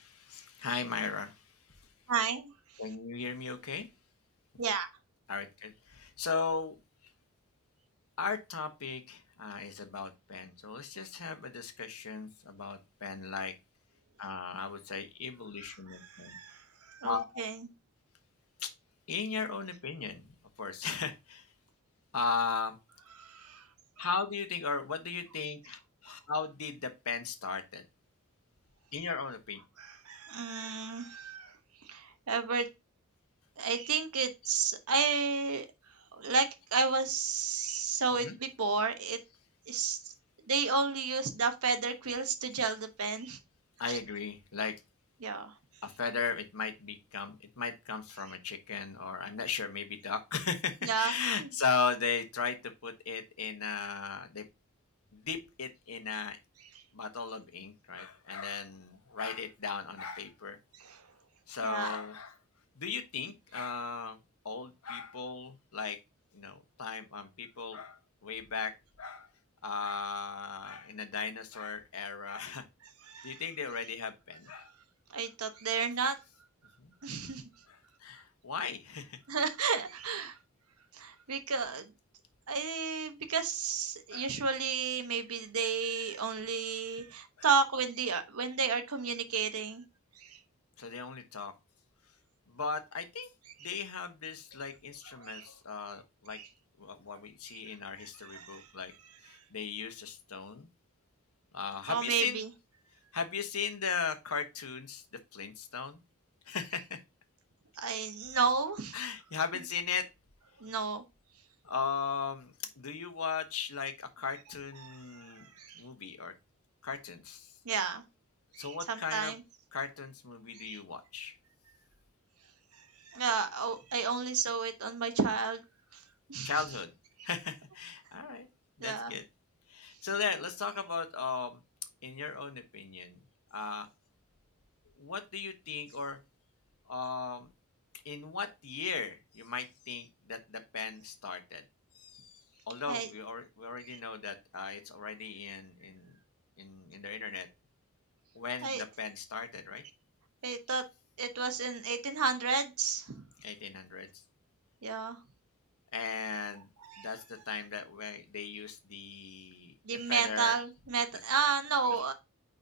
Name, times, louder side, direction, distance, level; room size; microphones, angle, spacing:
voice 1, 0.0-1.4 2.8-3.9 5.3-6.8 8.2-13.5 14.2-16.4 17.0-17.4 18.6-18.7 19.1-21.5 22.1-22.8 24.0-27.9 28.9-29.6 38.2-38.3 43.8-44.7 45.8-54.5 55.1-56.4 56.9-60.6 61.5-62.4 62.8-64.2 64.4-66.0 66.3-69.3 69.6-72.7 73.2-74.7 76.0-76.1 76.8-76.9 77.7-79.2 84.1-84.3 87.4-87.5 90.8-91.5 92.5-93.3 93.6-96.4 96.8-98.9 99.2-100.7 101.5-102.4 103.1-105.0 105.3-106.0 106.5-107.0 108.9-110.0 111.6-115.5 115.7-116.3 116.8-117.5 118.6-119.3 119.7-121.3 126.4-126.9 127.2-128.5 128.8-129.2 129.7-131.6 132.0-133.2 133.5-133.9 135.0-136.2 136.9-137.5 138.0-141.6 141.9-146.2 146.6-147.5 148.3-149.8 153.4-154.1 155.9-156.7 157.0-159.7 160.1-160.6 161.1-161.2, left 5 dB, 85° left, 1.2 m, -37 dB
voice 2, 2.1-2.5 4.6-4.9 16.0-16.6 16.9-17.7 23.2-23.6 24.0-24.1 26.1-26.2 29.8-31.5 31.9-32.7 33.6-35.7 36.2-39.2 39.7-40.0 40.5-43.4 43.9-44.0 45.2-45.5 50.8-51.5 60.8-61.0 61.6-61.9 73.1-73.4 75.1-76.2 77.0-77.4 79.3-80.4 80.9-81.9 82.5-89.8 90.2-90.4 95.2-95.5 96.3-96.5 97.5-97.7 98.2-98.7 101.9-102.5 107.8-109.0 110.6-111.0 114.8-115.8 117.6-118.0 118.5-119.4 120.5-120.8 123.1-125.6 126.3-126.5 128.8-129.1 142.9-143.1 143.8-144.0 148.6-148.8 150.4-150.8 151.2-153.2 154.8-155.2 156.9-157.1 159.8-162.1, right 5 dB, 85° right, 1.1 m, -32 dB
9.2 x 4.0 x 2.7 m
head